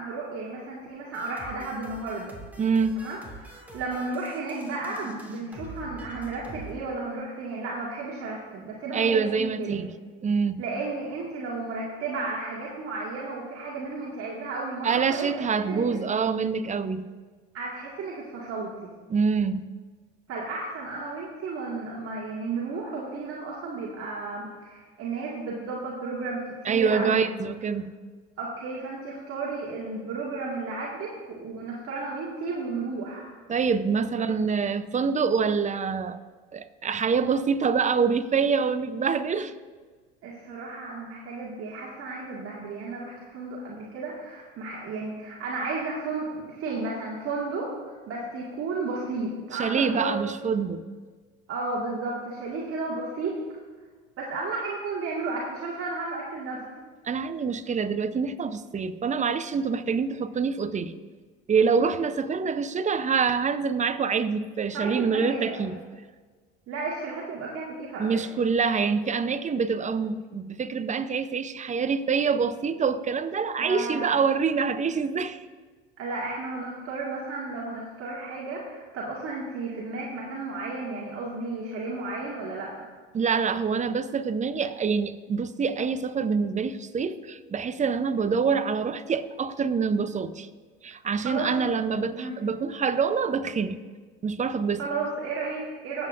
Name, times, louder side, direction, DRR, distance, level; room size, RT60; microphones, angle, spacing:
voice 1, 0.0-2.3 3.0-9.8 10.6-15.3 15.7-16.0 17.5-18.9 20.3-27.3 28.4-33.3 34.2-34.3 40.2-50.5 51.5-53.6 54.2-56.6 64.7-65.6 66.7-68.1 73.6-74.1 76.0-82.9 91.2-91.5 92.1-92.4 94.8-96.1, right 3 dB, 50° right, -4 dB, 1.8 m, -33 dB
sound 1, 1.1-6.7, right 2 dB, 5° right, 2.1 m, -44 dB
voice 2, 2.6-3.0 8.9-9.9 10.2-10.6 14.8-17.1 19.1-19.7 26.6-27.9 33.5-36.2 36.5-39.5 49.5-50.8 57.0-60.9 61.5-65.8 68.0-75.5 83.1-90.5 90.8-93.8 94.2-94.9, right 5 dB, 25° right, 12 dB, 0.7 m, -26 dB
18.5 x 7.8 x 2.6 m, 1.5 s
hypercardioid pair, 80°, 30 cm